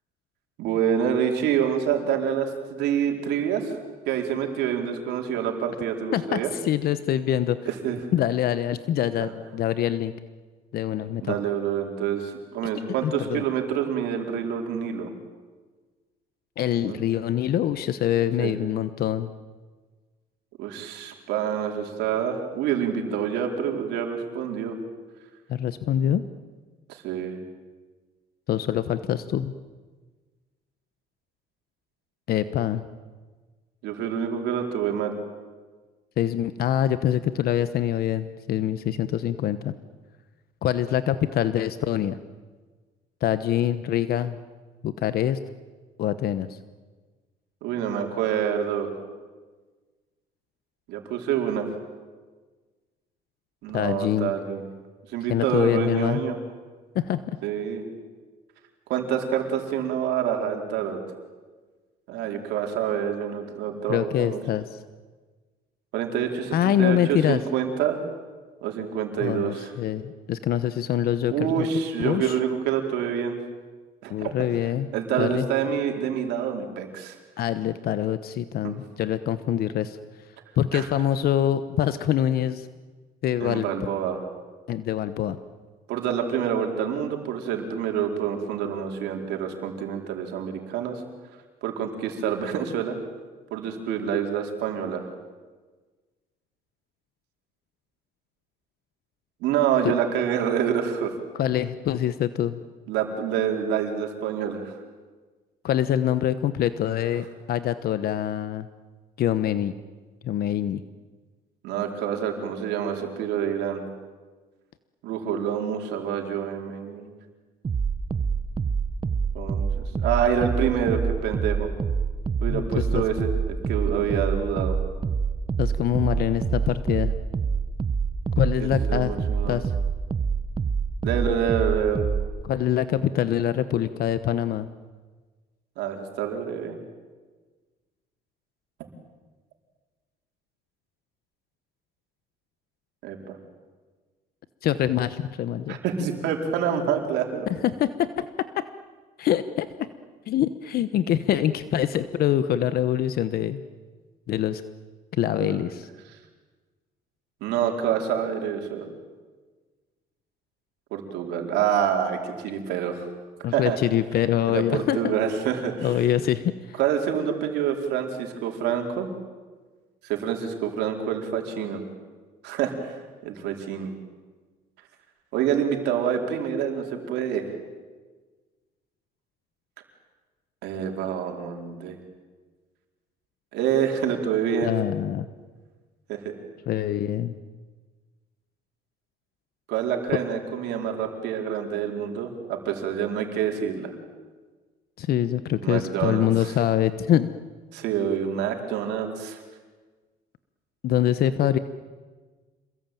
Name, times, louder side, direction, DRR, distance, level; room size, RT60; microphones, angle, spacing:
voice 1, 0.6-3.8 4.1-6.5 7.7-8.0 9.2-9.3 11.2-15.1 16.8-17.0 18.4-18.6 20.6-24.7 26.9-27.4 33.8-35.2 47.6-48.9 50.9-51.7 53.6-54.6 55.1-56.4 57.4-57.8 58.9-61.0 62.1-64.4 65.9-68.0 68.6-69.7 71.3-73.4 74.0-74.3 74.9-77.1 78.6-78.8 80.7-80.9 83.4-84.2 85.9-91.0 91.6-93.0 93.5-95.0 99.4-101.1 102.9-104.8 111.6-113.8 115.0-117.1 119.3-121.7 122.4-124.8 128.6-129.6 131.0-132.1 135.8-136.7 143.0-143.4 145.7-147.5 155.4-155.6 157.4-158.9 160.9-163.0 163.5-163.8 164.5-165.9 166.8-169.1 170.0-171.8 172.4-173.9 175.3-177.4 180.6-182.0 183.5-184.7 186.1-186.2 189.7-193.9 195.6-196.5 197.7-199.4, right 8 dB, 90° right, 3 dB, 4.5 m, -27 dB
voice 2, 6.1-7.6 8.1-10.1 10.7-11.4 13.0-13.4 16.6-19.3 25.5-26.2 28.5-29.5 32.3-32.8 36.2-39.7 40.6-42.2 43.2-44.4 44.8-45.4 46.0-46.6 53.7-54.3 55.3-56.2 56.9-57.2 63.9-64.8 66.5-67.4 69.2-71.7 72.0-72.4 74.1-74.9 75.2-75.5 77.4-80.0 80.6-82.7 83.2-83.7 84.7-85.4 99.8-99.9 101.3-102.6 105.6-108.7 109.2-109.7 110.2-110.8 122.5-123.0 125.6-127.1 128.4-129.1 129.5-129.7 132.4-134.7 144.6-145.8 147.6-148.3 149.2-149.7 150.3-153.6 154.3-154.6 155.1-155.9 163.4-165.1 165.8-166.8 184.6-185.3 186.7-187.3 195.0-197.3 200.8-201.6, left 11 dB, 65° left, 13 dB, 1.1 m, -25 dB
sound 1, 117.6-132.4, right 6 dB, 30° right, 0.9 m, -27 dB
28.0 x 21.5 x 9.3 m, 1.3 s
cardioid pair, 110°, 17 cm